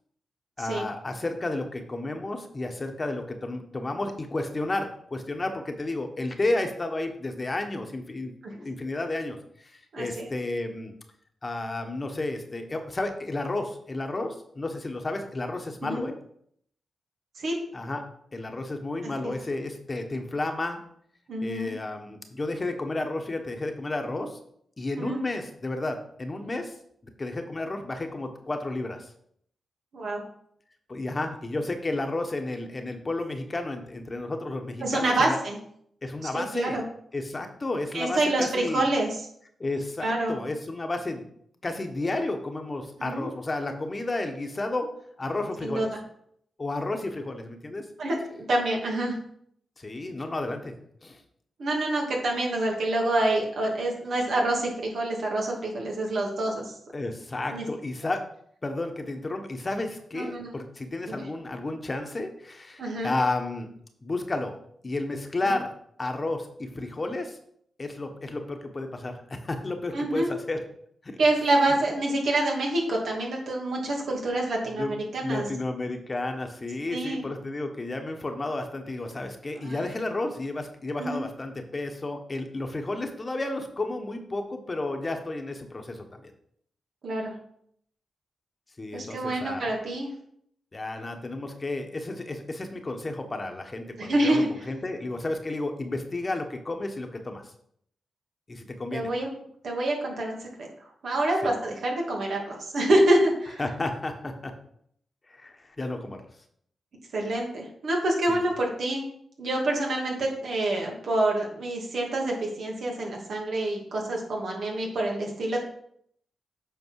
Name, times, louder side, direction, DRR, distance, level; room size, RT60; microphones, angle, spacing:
voice 1, 0.6-10.9 11.4-16.2 17.7-18.0 18.3-20.8 21.4-24.4 24.8-26.7 27.2-29.1 30.9-35.4 36.0-36.8 37.1-38.8 39.6-41.3 41.6-44.9 45.2-45.9 46.6-47.9 49.8-50.7 51.0-51.2 56.9-58.2 58.6-63.7 64.0-64.5 64.8-65.7 66.0-67.4 67.8-70.6 71.0-71.2 74.8-74.9 75.2-86.3 88.8-89.7 90.7-97.5 98.5-99.1 103.6-104.5 105.3-106.2 108.3-108.4, left 2 dB, 40° left, 5 dB, 1.4 m, -32 dB
voice 2, 9.9-10.3 15.8-16.0 17.4-17.6 19.2-19.3 21.3-21.7 25.0-25.2 29.9-30.2 34.8-35.6 36.3-36.8 37.9-39.3 40.0-40.4 43.0-43.3 45.6-45.9 48.0-49.2 51.6-56.7 57.5-57.7 60.1-60.5 61.1-61.2 62.8-63.1 65.4-65.6 69.9-70.3 71.2-75.5 76.9-77.2 79.6-79.8 81.0-81.2 87.0-87.3 88.9-90.1 94.0-94.5 98.9-99.3 99.6-100.7 101.0-103.6 107.1-109.1 109.4-115.6, right 1 dB, 70° right, -1 dB, 2.4 m, -27 dB
8.2 x 4.5 x 4.8 m, 0.68 s
supercardioid pair, 40°, 0 cm